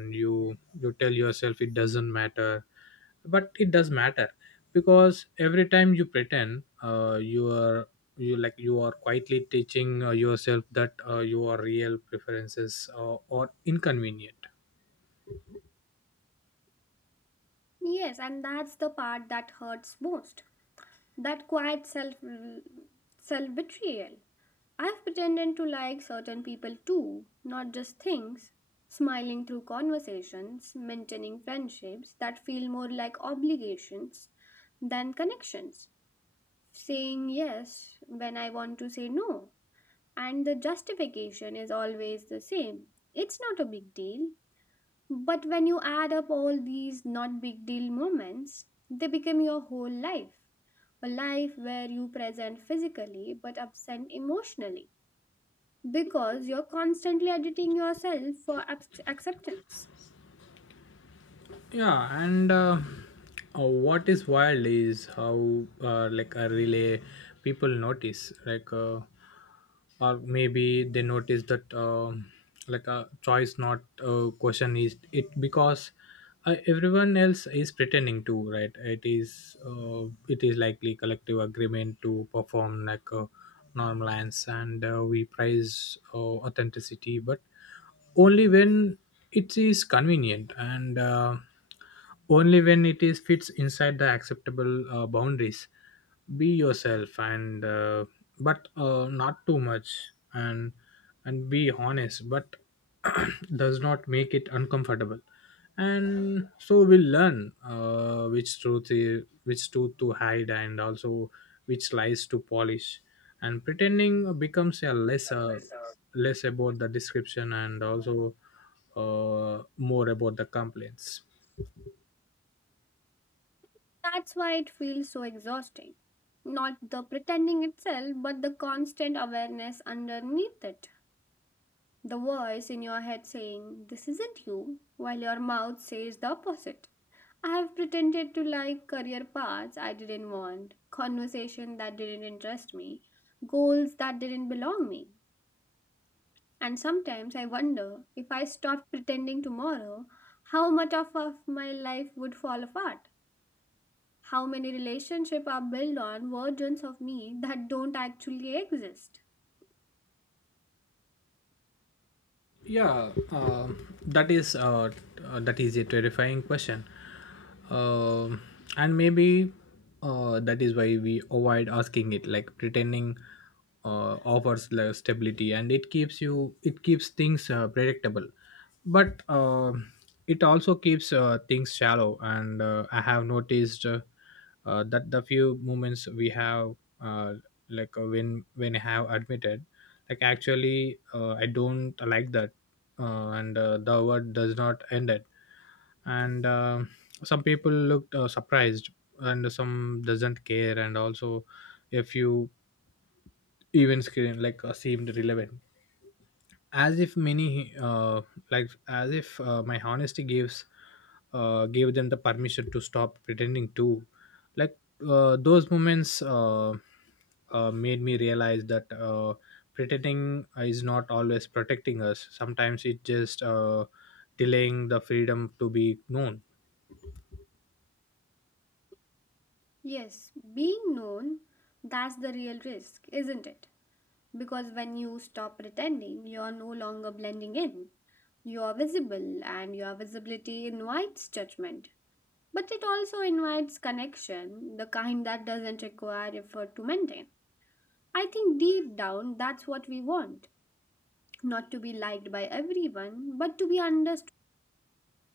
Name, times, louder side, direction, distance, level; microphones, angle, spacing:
voice 1, 0.0-2.6 3.2-4.3 4.7-7.8 8.2-14.3 15.3-15.6 61.5-63.1 63.5-69.1 70.0-72.3 72.7-75.9 76.4-83.3 83.7-87.8 88.2-89.0 89.3-91.4 92.3-95.7 96.3-98.1 98.4-100.7 101.2-102.4 103.0-105.2 105.8-111.3 111.7-113.0 113.4-115.6 116.1-118.3 119.0-121.2 162.6-169.6 170.0-173.4 173.8-179.9 180.3-184.0 184.6-186.7 187.0-187.4 187.7-189.6 190.1-192.5 193.0-195.2 196.1-196.9 197.2-198.9 199.2-202.5 203.7-205.5 206.7-208.2 208.5-210.6 211.3-214.0 214.6-214.7 215.0-216.8 217.5-219.4 219.8-223.9 224.4-226.4 227.0-227.1, left 4 dB, 85° left, 0.9 m, -27 dB
voice 2, 17.8-20.3 20.8-20.9 21.2-22.8 23.3-24.2 24.8-28.5 28.9-35.7 36.7-39.5 40.2-42.8 43.1-44.3 45.1-48.6 48.9-50.3 51.0-54.9 55.8-59.8 115.3-115.9 124.0-125.9 126.4-130.8 132.0-136.8 137.2-143.0 143.4-145.1 146.6-153.0 154.2-159.0 229.8-231.4 231.8-233.5 234.3-237.9 238.4-241.9 242.5-247.3 248.1-250.5 251.4-254.3, left 1 dB, 15° left, 2.8 m, -33 dB
head